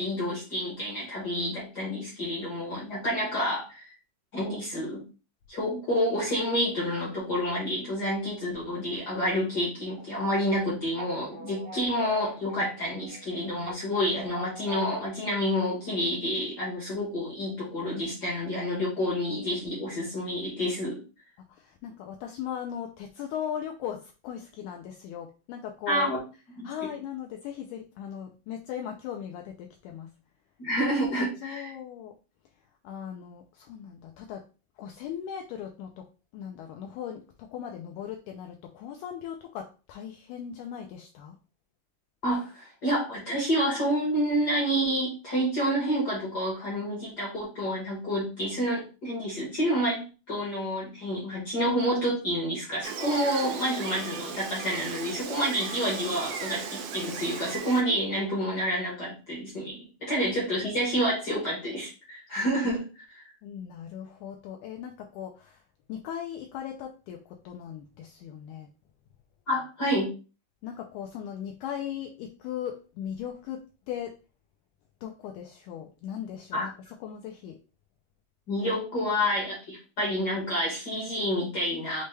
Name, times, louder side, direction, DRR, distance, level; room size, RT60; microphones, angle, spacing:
voice 1, 0.0-3.9 4.3-5.0 5.5-21.0 25.9-26.2 26.6-26.7 30.6-31.7 42.2-63.3 69.5-70.1 76.5-76.7 78.5-82.0, equal, 65° left, -5 dB, 0.9 m, -29 dB
sound 1, 10.0-10.6 11.0-13.3 13.6-15.3, right 2 dB, 60° right, 0.5 m, -40 dB
voice 2, 21.5-30.1 31.4-32.2 32.8-34.4 34.8-36.1 36.3-41.4 63.4-65.6 65.9-68.7 70.6-74.1 75.0-77.6, left 9 dB, 90° left, 3 dB, 1.7 m, -38 dB
Gull seagull, 52.8-57.8, right 7 dB, 85° right, 2.5 m, -36 dB
6.5 x 2.2 x 3.2 m, 0.33 s
omnidirectional pair, 4.1 m